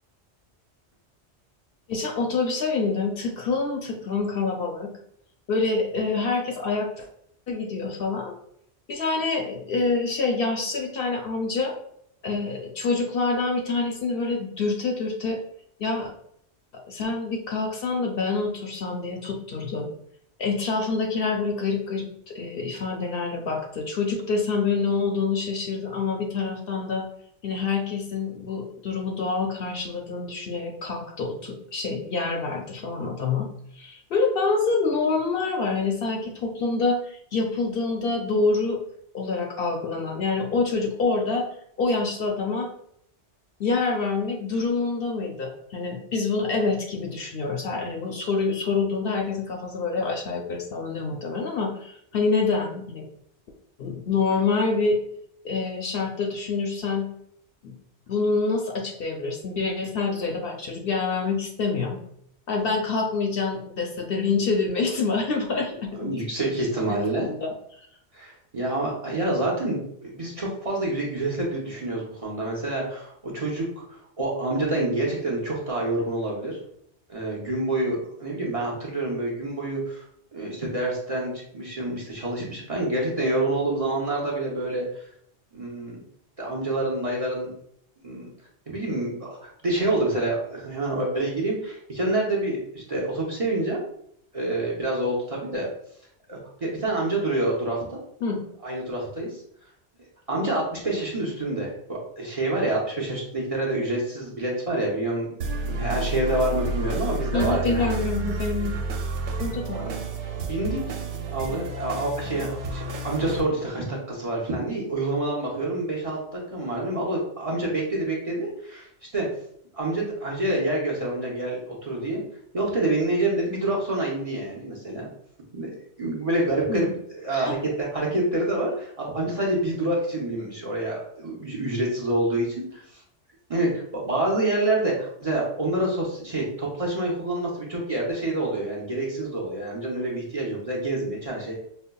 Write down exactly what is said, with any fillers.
Geçen otobüse bindim. Tıklım tıklım kalabalık. Böyle e, herkes ayakta gidiyor falan. Bir tane e, şey yaşlı bir tane amca e, çocuklardan bir tanesini böyle dürte dürte ya sen bir kalksan da ben otursam diye tutturdu. Etrafındakiler böyle garip garip e, ifadelerle baktı. Çocuk desem böyle ne olduğunu şaşırdı ama bir taraftan da yine herkesin bu durumu doğal karşıladığını düşünerek kalktı otur şey yer verdi falan adama. Böyle bazı normlar var hani sanki toplumda yapıldığında doğru olarak algılanan. Yani o çocuk orada o yaşlı adama yer vermek durumunda mıydı? Hani biz bunu evet gibi düşünüyoruz. Her, hani bu soruyu sorulduğunda herkesin kafası böyle aşağı yukarı sallanıyor muhtemelen ama hani neden? Hani normal bir e, şartta düşünürsen bunu nasıl açıklayabilirsin? Bireysel düzeyde belki çocuk yer vermek istemiyor. Hani ben kalkmayacağım dese de linç edilme ihtimali var Yüksek ihtimalle. toplumda. Ya ya zaten biz çok fazla yüze- yüzeysel de düşünüyoruz bu konuda. Mesela o çocuk o amcadan gerçekten de çok daha yorgun olabilir. Ee, gün boyu ne bileyim ben hatırlıyorum böyle gün boyu e, işte dersten çıkmışım işte çalışmışım falan gerçekten yorgun olduğum zamanlarda bile böyle hmm, işte amcaların dayıların hmm, ne bileyim bir de şey oldu mesela hemen oraya gireyim. Geçenlerde bir işte otobüse bineceğim. Ee, biraz oldu tabii de bir, bir tane amca duruyor durakta. Hı. Aynı duraktayız. Amca altmış beş yaşın üstünde. Bu şey var ya altmış beş yaşındakilere de ücretsiz bilet var ya biliyorum her şehirde var mı bilmiyorum ama Hı bizde hı, var yani. biliyorum, benim burada da var. Bindik. Abi, abi şey, amca sordu işte kaç dakikası var falan diye. Uygulamadan bakıyorum beş altı dakika mı var diyorum. Abla, amca bekledi bekledi. İşte amca amcaya yer göster amca gel otur diye. Yok dedi ben ineceğim dedi. Bir durak sonra indi yani mesela. Böyle garip garip Hı. e, hareketler, hareketleri de var. Amca sadece bir durak için binmiş oraya ü- ücretsiz olduğu için. Evet, bazı yerlerde mesela onlara sos şey toplaşmayı kullanması birçok yerde şeyde oluyor yani gereksiz de oluyor. Yani amcanın öyle bir ihtiyacı yok. Mesela gezmeye, çarşı.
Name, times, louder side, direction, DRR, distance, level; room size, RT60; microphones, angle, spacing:
voice 1, 1.9-4.9 5.5-7.1 7.5-8.3 8.9-11.7 12.2-15.4 15.8-16.1 16.9-19.9 20.4-27.1 27.4-33.5 33.8-38.8 39.1-41.4 41.8-42.7 43.6-53.1 53.8-55.0 55.4-57.1 57.6-57.8 58.1-62.0 62.5-66.1 66.4-66.5 66.9-67.5 98.2-98.4 107.3-108.8 109.4-109.9 126.7-126.9 127.3-127.6, left 4 dB, 65° left, 1 dB, 0.7 m, -26 dB
voice 2, 65.9-67.3 68.1-76.6 77.1-80.1 80.3-85.0 85.5-86.0 86.4-87.5 88.0-88.3 88.7-93.8 94.3-95.7 96.3-97.8 98.6-99.4 100.3-107.9 109.7-109.9 110.4-111.0 111.3-118.9 119.1-119.3 119.7-122.2 122.5-125.1 125.5-125.7 126.0-133.0 133.5-141.5, right 2 dB, 35° right, -4 dB, 0.7 m, -27 dB
sound 1, 105.4-113.4, right 3 dB, 85° right, 0.9 m, -30 dB
5.2 x 2.1 x 2.2 m, 0.70 s
omnidirectional pair, 1.2 m